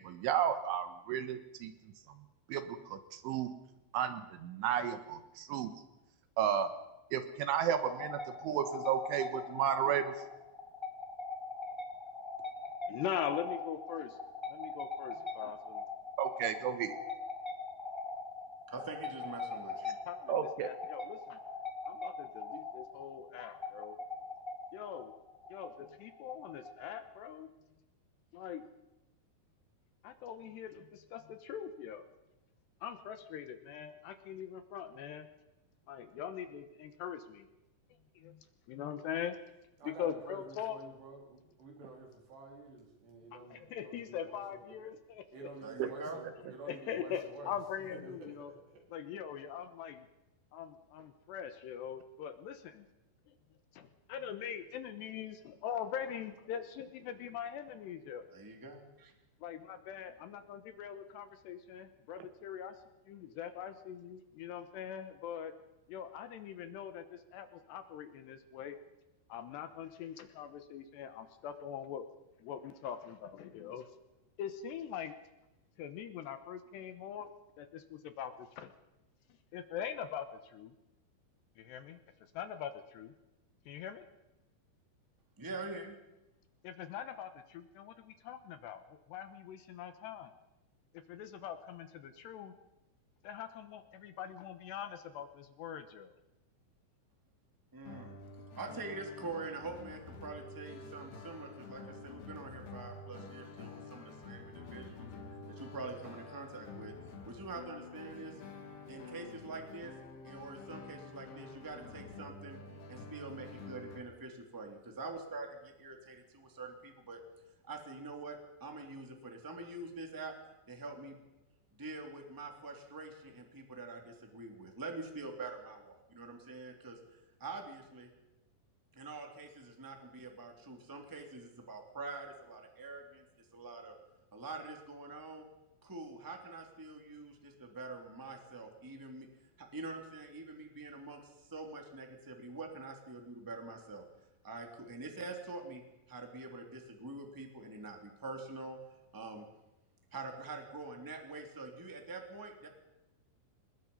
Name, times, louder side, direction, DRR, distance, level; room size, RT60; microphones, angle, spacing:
voice 1, 0.0-1.7 2.5-3.5 3.9-5.7 6.4-6.7 7.1-10.1 16.2-17.0 20.3-20.7, right 9 dB, 80° right, 10 dB, 3.8 m, -33 dB
sound 1, 7.7-27.1, left 4 dB, 15° left, 1.1 m, -42 dB
voice 2, 12.9-14.2 14.5-15.8 20.1-21.4 21.9-24.0 24.7-25.1 25.5-27.5 28.3-28.6 30.0-32.1 32.8-35.3 35.9-37.5 38.2-39.4 39.8-40.8 43.3-45.3 46.7-48.5 48.9-50.1 50.5-52.9 53.3-53.4 53.7-58.3 59.4-62.8 63.1-65.5 65.9-68.8 69.3-72.1 72.4-73.9 74.4-75.1 75.8-77.3 77.6-78.7 79.5-80.7 81.6-82.0 82.3-83.1 83.7-84.0 86.6-90.3 90.9-92.5 93.2-96.1, left 9 dB, 75° left, 9 dB, 3.0 m, -42 dB
voice 3, 18.7-20.0 45.6-46.2 58.3-59.1 85.4-86.0 97.7-98.1 98.5-105.1 105.5-106.9 107.2-108.4 108.9-109.9 110.2-112.6 112.9-117.2 117.6-120.3 120.7-121.2 121.7-128.1 128.9-133.9 134.3-135.4 135.8-139.3 139.6-144.0 144.4-145.8 146.1-148.8 149.1-149.5 150.1-152.7, right 3 dB, 5° right, 3 dB, 2.1 m, -45 dB
voice 4, 39.8-44.8 45.3-48.8, right 3 dB, 60° right, 1 dB, 6.3 m, -51 dB
sound 2, 97.8-114.0, left 3 dB, 60° left, 4.4 m, -49 dB
27.5 x 21.0 x 5.6 m, 0.98 s
omnidirectional pair, 5.5 m